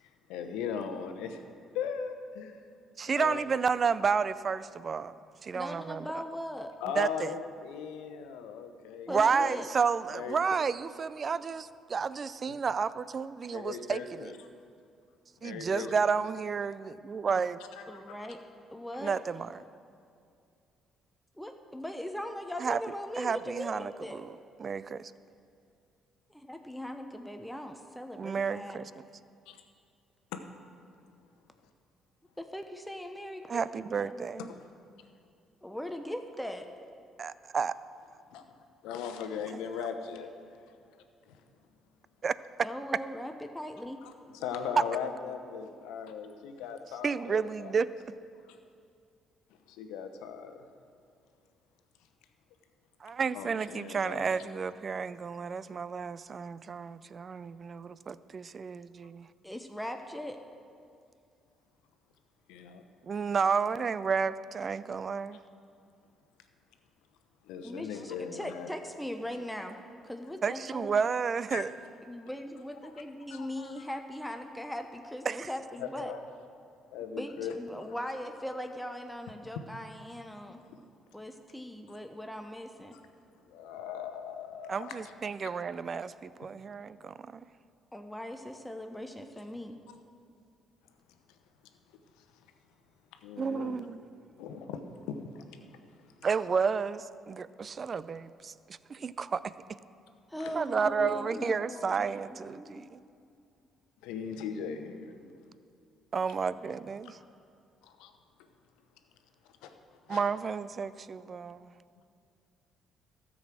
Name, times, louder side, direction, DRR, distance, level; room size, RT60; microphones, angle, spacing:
voice 1, 0.0-1.4 1.7-2.6 3.2-3.4 6.8-9.1 9.4-9.5 10.1-10.4 12.5-12.6 13.5-14.4 15.4-15.9 17.8-18.3 18.9-19.1 29.5-29.6 30.3-30.4 34.4-34.6 38.3-40.3 41.3-41.4 44.0-47.7 48.5-48.6 49.7-50.6 53.3-54.3 62.5-62.8 67.4-68.7 71.5-71.7 72.8-72.9 73.3-74.0 75.8-76.2 76.9-77.6 77.8-77.9 79.5-79.8 80.5-80.8 81.9-82.0 82.9-83.0 83.5-85.0 92.2-92.4 93.1-93.8 94.4-95.8 100.4-100.5 100.9-101.2 104.0-105.1 107.8-108.1 109.6-109.8 110.1-110.2, left 7 dB, 80° left, 7 dB, 0.8 m, -39 dB
voice 2, 3.0-5.2 5.4-6.2 7.0-7.3 9.1-14.3 15.4-17.6 19.0-19.6 22.6-22.8 23.2-25.1 28.2-28.9 33.5-34.5 37.2-37.7 42.2-42.3 47.0-47.9 53.0-59.3 63.0-65.4 70.4-71.7 75.3-75.5 84.7-87.4 93.4-94.0 96.2-98.5 98.9-99.5 100.5-103.0 106.1-107.2 110.1-111.7, right 5 dB, 45° right, 16 dB, 0.4 m, -31 dB
voice 3, 5.5-6.7 9.1-9.7 15.7-15.9 17.9-18.4 18.7-19.2 21.4-24.2 26.3-28.8 32.4-34.2 35.6-36.7 42.6-44.0 59.4-60.4 67.6-70.9 72.1-76.1 77.2-80.6 81.1-83.0 87.9-89.8 100.3-102.0 102.6-102.9 103.2-103.3 105.2-105.3, left 1 dB, 5° left, 5 dB, 0.9 m, -40 dB
13.5 x 6.2 x 7.5 m, 2.4 s
hypercardioid pair, 55°, 0 cm